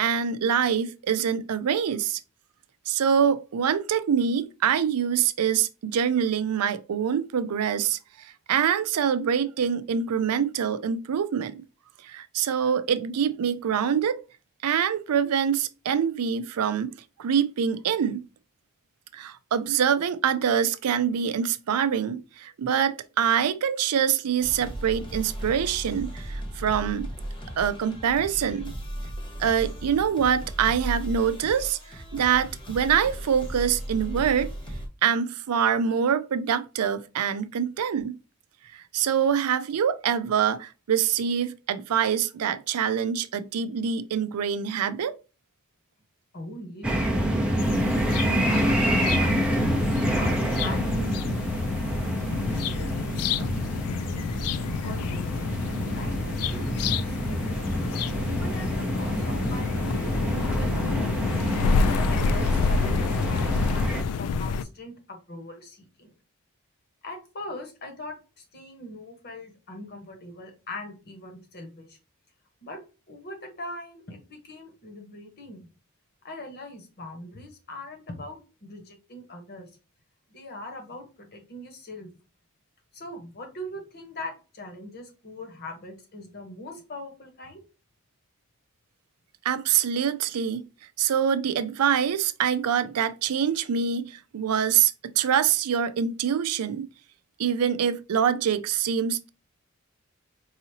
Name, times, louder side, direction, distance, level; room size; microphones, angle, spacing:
voice 1, 0.0-2.2 2.9-11.6 12.0-14.2 14.6-16.9 17.2-18.3 19.1-27.1 27.6-28.7 29.4-34.5 35.0-38.2 38.7-45.1 89.4-90.7 91.0-96.8 97.4-99.3, right 8 dB, 85° right, 0.4 m, -25 dB
sound 1, 24.4-34.9, right 1 dB, 25° left, 1.0 m, -36 dB
voice 2, 46.3-47.2 48.0-51.8 52.5-54.0 54.8-56.1 56.5-57.9 58.3-59.7 60.2-61.2 61.8-66.1 67.0-72.0 72.6-72.8 73.1-75.7 76.2-79.7 80.3-82.1 82.9-87.6, left 1 dB, 45° left, 1.2 m, -41 dB
sound 2, 46.8-64.0, right 1 dB, 5° right, 0.6 m, -27 dB
sound 3, 47.6-64.6, left 5 dB, 80° left, 0.3 m, -29 dB
4.8 x 2.7 x 2.8 m
head